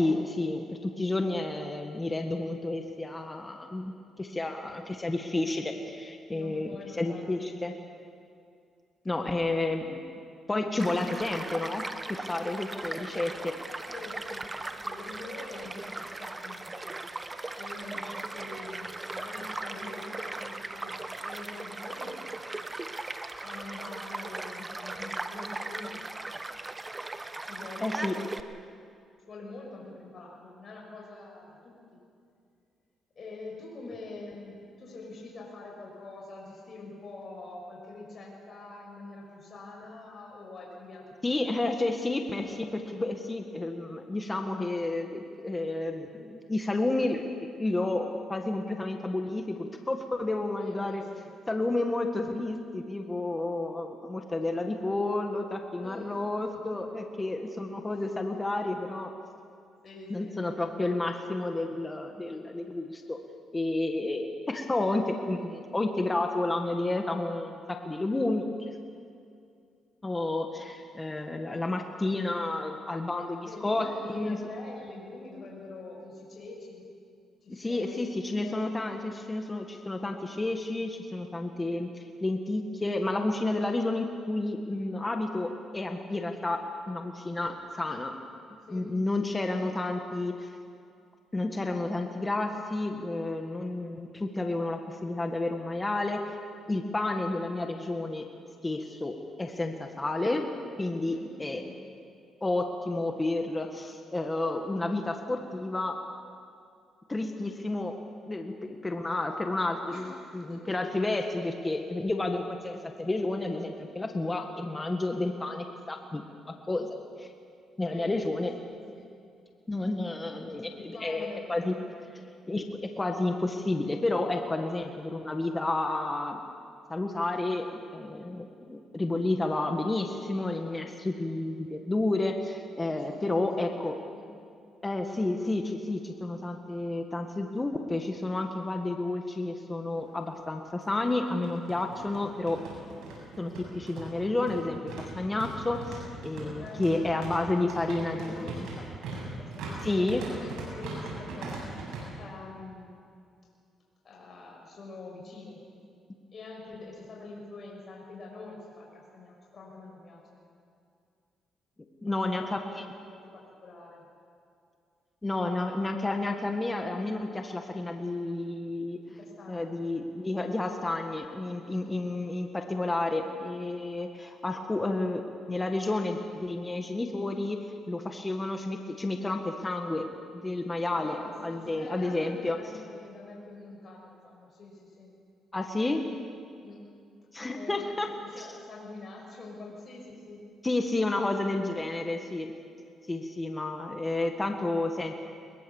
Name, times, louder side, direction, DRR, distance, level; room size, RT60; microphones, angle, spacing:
voice 1, 0.0-7.7 9.1-10.1 10.5-11.8 12.1-13.5 27.8-28.2 41.2-51.0 51.5-59.1 60.1-63.2 63.5-68.7 70.0-74.4 77.5-88.1 88.7-90.5 91.3-96.4 96.7-98.3 98.6-100.5 100.8-101.6 102.4-106.0 107.1-107.9 108.3-116.9 117.2-117.3 117.8-118.5 119.7-121.7 122.5-122.6 123.0-126.4 126.9-134.0 134.8-142.6 143.4-148.7 149.8-150.2 162.0-162.6 165.2-169.0 169.5-175.2 175.5-177.6 177.9-180.1 180.3-182.6 185.5-186.0 187.3-188.1 188.4-188.5 190.6-192.5 193.1-195.1, left 2 dB, 20° left, 4 dB, 1.8 m, -31 dB
voice 2, 6.3-7.9 13.8-14.5 14.8-16.9 17.6-22.6 23.4-26.4 27.4-28.4 29.3-31.8 33.1-41.6 42.3-42.5 50.6-51.3 54.4-54.6 55.8-56.2 56.5-56.9 59.8-60.6 73.4-76.8 77.4-78.6 88.7-89.3 101.0-101.8 109.9-110.9 111.2-111.3 113.4-113.5 113.7-113.9 117.9-118.2 118.7-119.1 120.7-121.8 132.9-133.7 134.1-134.2 146.6-147.1 147.9-148.9 149.4-151.5 152.2-152.9 154.0-155.6 156.3-160.4 162.1-164.0 169.1-169.8 171.6-172.2 180.9-185.1 185.8-185.9 186.6-186.9 187.5-190.4, left 3 dB, 45° left, -2 dB, 6.3 m, -45 dB
Child speech kid speaking / Stream / Car passing by, 10.8-28.4, right 2 dB, 20° right, 1.2 m, -38 dB
sound 1, 140.0-140.1 140.3-140.4 141.3-152.0, right 3 dB, 80° right, 7.7 m, -40 dB
22.5 x 21.5 x 7.3 m, 2.4 s
cardioid pair, 90°, 0 cm